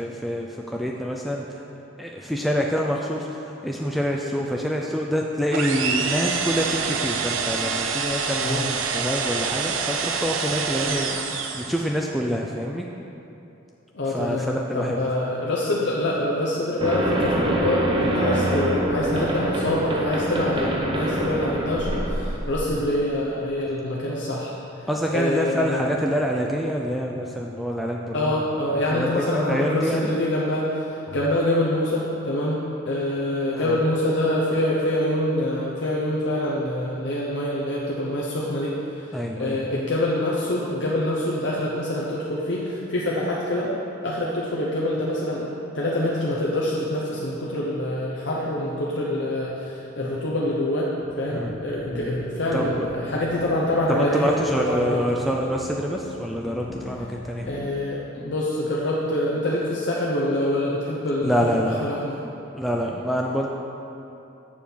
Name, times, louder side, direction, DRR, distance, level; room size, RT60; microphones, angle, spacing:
voice 1, 0.0-1.4 2.0-12.8 14.1-15.1 22.7-22.8 24.9-28.4 28.7-30.1 31.1-31.2 33.5-33.8 39.1-39.6 51.3-51.6 52.5-52.9 53.9-57.5 61.2-61.9 62.5-63.5, equal, ahead, -1 dB, 0.3 m, -26 dB
sound 1, 5.5-12.0, right 5 dB, 75° right, 0.6 m, -26 dB
voice 2, 8.4-8.7 13.9-24.5 25.1-25.9 28.1-38.7 39.4-43.7 44.0-45.4 45.7-50.9 51.2-55.0 57.4-61.3 61.8-62.2, left 1 dB, 60° left, -5 dB, 0.8 m, -25 dB
sound 2, 16.8-22.9, right 1 dB, 25° right, 0.7 m, -25 dB
sound 3, 51.0-57.1 57.4-57.7, left 1 dB, 40° left, 1.7 m, -39 dB
7.2 x 6.8 x 4.5 m, 2.9 s
head